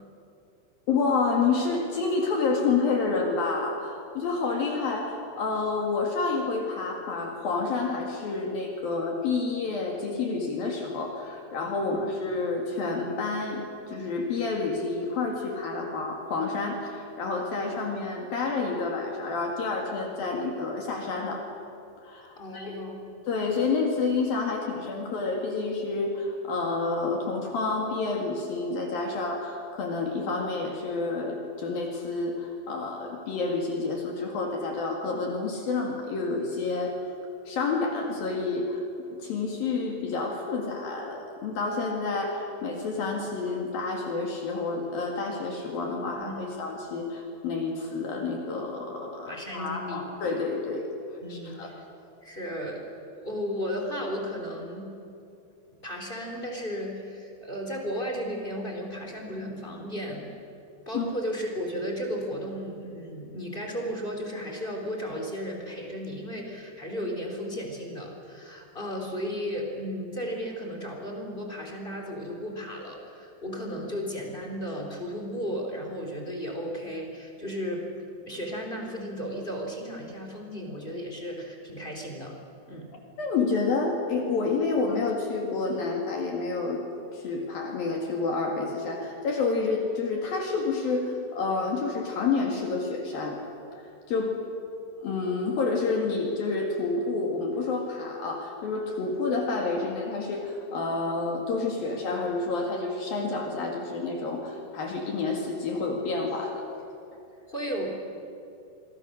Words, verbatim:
哇，你是精力特别充沛的人吧？我觉得好厉害。呃，我上一回爬华黄山还是那个毕业集体旅行的时候，然后我们是全班就是毕业旅行一块儿去爬的黄黄山，然后在上面待了一个晚上，然后第二天在那个下山的。哦，对，所以那次印象还挺深刻的，毕竟是呃同窗毕业旅行，再加上可能一方面也是就那次呃毕业旅行结束之后，大家都要各奔东西了嘛，又有一些伤感，所以情绪比较复杂。嗯到现在每次想起大学时候，呃大学时光的话，还会想起那一次的那个爬山经历。对对对，是嗯，的。是我我的话，我可能爬山，但是呃，在国外这边边，我感觉爬山不是很方便，包括就是我觉得这个活动，嗯，你该说不说，就是还是要多找一些人陪着你，因为还是有一点风险性的。呃，所以嗯，在这边可能找不到那么多爬山搭子，我就不爬了。我可能就简单的徒徒步，然后我觉得也 OK，就是雪山那附近走一走，欣赏一下风景，我觉得也是挺开心的。嗯。那你觉得，诶，我因为我没有去过南法，也没有去爬那个去过阿尔卑斯山，但是我一直就是它是不是呃就是常年是个雪山，就嗯或者是你就是徒步，我们不说爬啊，就是徒步的范围之内，它是呃都是雪山，或者说它就是山脚下就是那种还是一年四季会有变化的。会有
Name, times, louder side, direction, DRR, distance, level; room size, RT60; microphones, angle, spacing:
voice 1, 0.9-21.4 22.0-22.7 23.3-37.0 37.5-38.8 39.2-50.9 51.3-51.7 60.9-61.1 83.2-86.8 87.1-93.4 93.7-93.8 94.1-94.4 95.0-106.6, left 4 dB, 55° left, 1 dB, 3.4 m, -29 dB
voice 2, 22.3-23.0 46.1-46.4 49.3-50.0 51.2-51.8 52.2-52.9 53.1-54.8 55.8-60.3 60.8-77.9 78.2-82.4 82.7-82.9 107.5-107.9, equal, 15° left, 1 dB, 2.5 m, -34 dB
27.5 x 23.5 x 6.5 m, 2.6 s
omnidirectional pair, 5.7 m